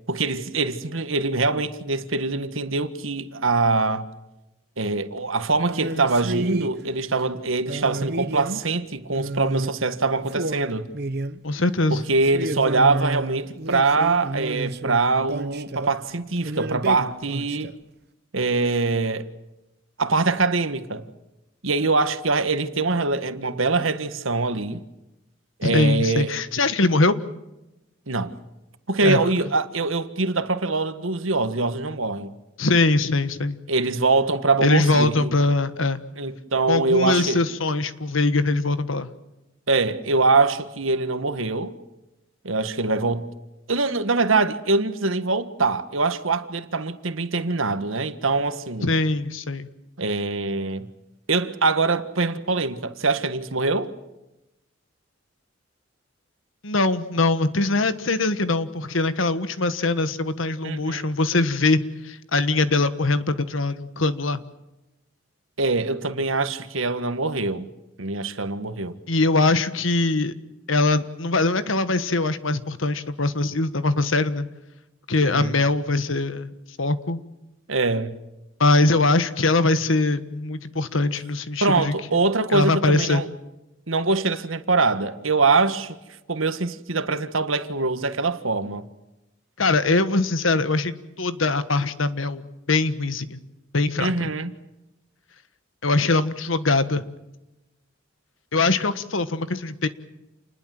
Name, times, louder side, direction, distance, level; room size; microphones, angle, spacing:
voice 1, 0.1-4.1 4.8-10.9 11.9-17.7 18.3-19.3 20.0-21.1 21.6-24.8 25.6-26.4 28.1-28.4 28.9-32.3 33.7-35.3 36.2-37.4 39.7-41.7 42.4-43.3 43.7-48.9 50.0-50.9 51.3-53.9 60.6-61.1 65.6-67.7 68.0-69.0 75.2-75.5 77.7-78.2 81.6-83.3 83.9-86.0 86.3-88.9 94.0-94.5, right 3 dB, 90° right, 1.7 m, -23 dB
sound 1, 5.7-6.7 7.7-8.7 9.1-9.7 10.0-10.1 10.3-11.5 12.2-15.9 16.4-17.8, right 2 dB, 55° right, 1.0 m, -30 dB
voice 2, 11.4-12.0 25.6-27.2 29.0-29.3 32.6-33.6 34.6-36.0 36.7-39.1 48.8-49.7 56.6-64.4 69.1-70.3 70.7-74.5 75.1-77.2 78.6-81.9 82.5-83.2 89.6-93.4 93.7-94.3 95.8-97.0 98.5-99.9, left 2 dB, 80° left, 1.5 m, -22 dB
28.5 x 20.5 x 7.8 m
head